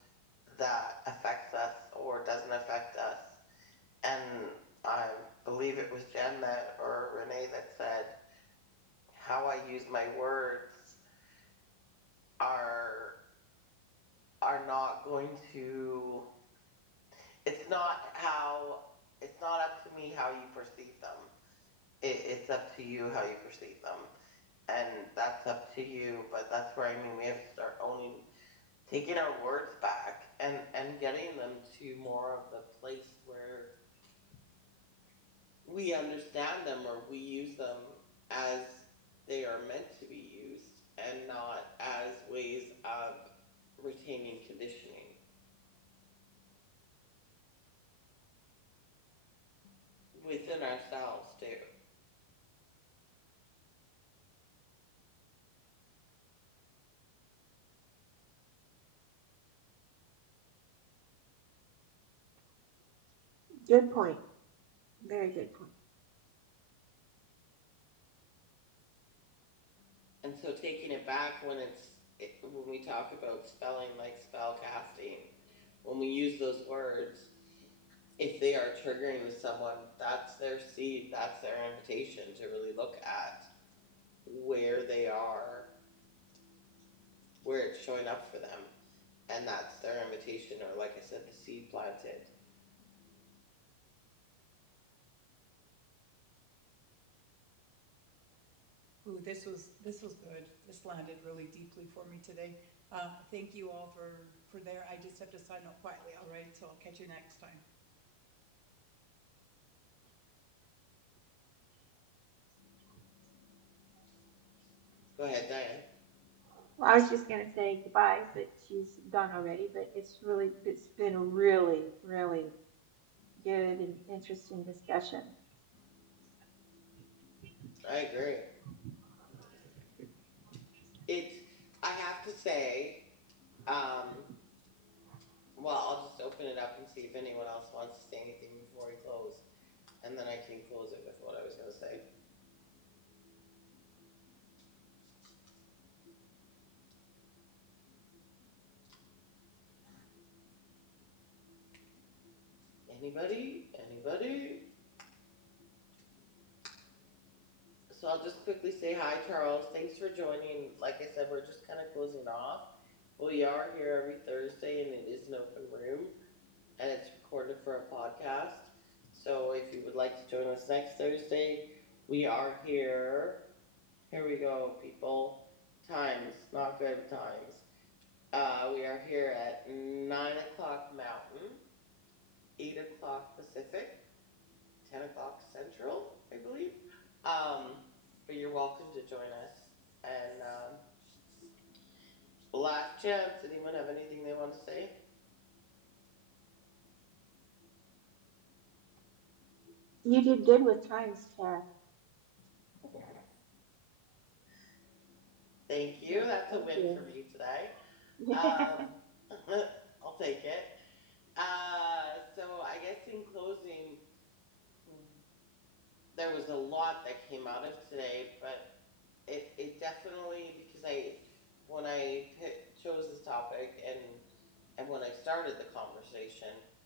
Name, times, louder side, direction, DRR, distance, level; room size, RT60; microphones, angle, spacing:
voice 1, 0.5-3.7 4.0-4.5 4.8-8.4 9.1-10.6 11.3-11.4 12.4-13.1 14.4-16.3 17.1-18.8 19.2-21.3 22.0-24.4 24.7-28.6 28.9-33.7 35.6-38.0 38.3-38.8 39.3-40.7 41.0-43.2 43.8-45.1 50.1-51.7 70.2-71.9 72.2-77.7 78.2-83.4 84.3-85.7 86.3-86.5 87.4-88.7 89.3-92.3 115.2-115.8 126.7-126.8 127.8-128.4 130.5-130.6 131.1-133.0 133.7-134.2 135.6-139.4 140.0-142.0 145.2-145.3 149.9-150.0 151.4-151.8 152.2-152.3 152.9-154.6 157.9-162.6 163.2-166.1 166.8-168.6 169.1-173.3 174.1-175.3 175.8-177.6 178.3-181.6 182.6-183.9 184.9-187.8 188.3-189.6 190.0-190.8 191.0-191.5 191.8-192.1 192.5-194.9 204.5-204.7 205.7-208.8 209.3-209.7 210.0-211.1 211.4-214.0 214.9-215.0 216.1-218.6 219.3-221.2 221.7-224.2 224.8-226.6, left 3 dB, 85° left, 1 dB, 1.3 m, -38 dB
voice 2, 63.5-64.2 65.0-65.7 116.8-118.9 119.1-122.5 123.5-125.3 127.6-127.7 130.0-130.1 200.1-201.6 206.1-206.2 206.5-207.0 208.2-208.9, right 12 dB, 75° right, 3 dB, 2.5 m, -30 dB
voice 3, 99.0-107.6, right 6 dB, 60° right, 4 dB, 2.5 m, -48 dB
29.0 x 11.5 x 2.9 m, 0.72 s
omnidirectional pair, 4.7 m